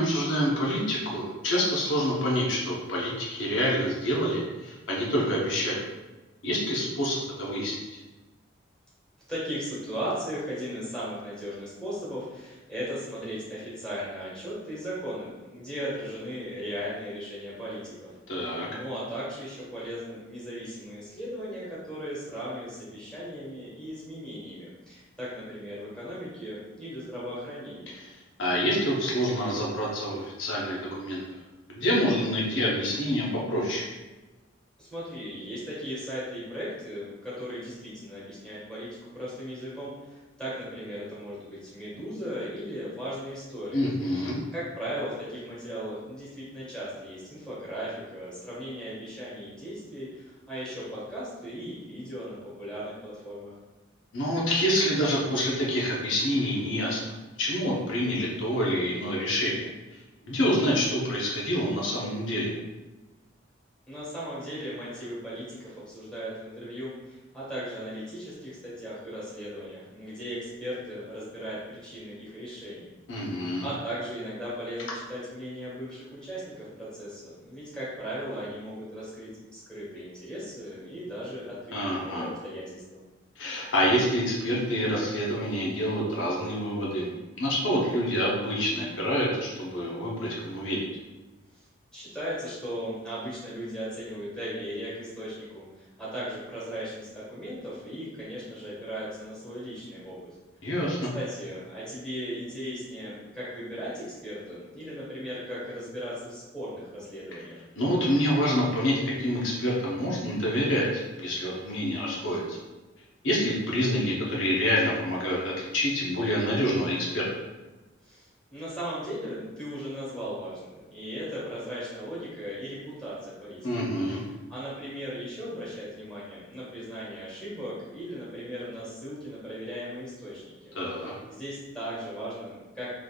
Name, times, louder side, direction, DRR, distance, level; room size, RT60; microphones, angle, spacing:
voice 1, 0.0-5.8 6.4-7.7 18.3-18.7 28.4-31.2 31.7-33.9 43.7-44.4 54.1-57.0 57.4-59.7 60.2-62.5 73.1-73.7 81.7-82.3 83.4-90.8 100.6-101.1 107.8-112.6 113.2-117.3 123.6-124.2 130.7-131.1, equal, 90° left, -4 dB, 0.9 m, -27 dB
voice 2, 9.3-27.9 34.8-43.9 44.5-53.6 63.9-83.0 91.5-91.6 91.9-100.2 101.1-107.5 118.0-123.7 124.1-130.7 131.3-132.9, equal, 5° left, -9 dB, 1.4 m, -37 dB
3.9 x 3.3 x 2.3 m, 1.1 s
head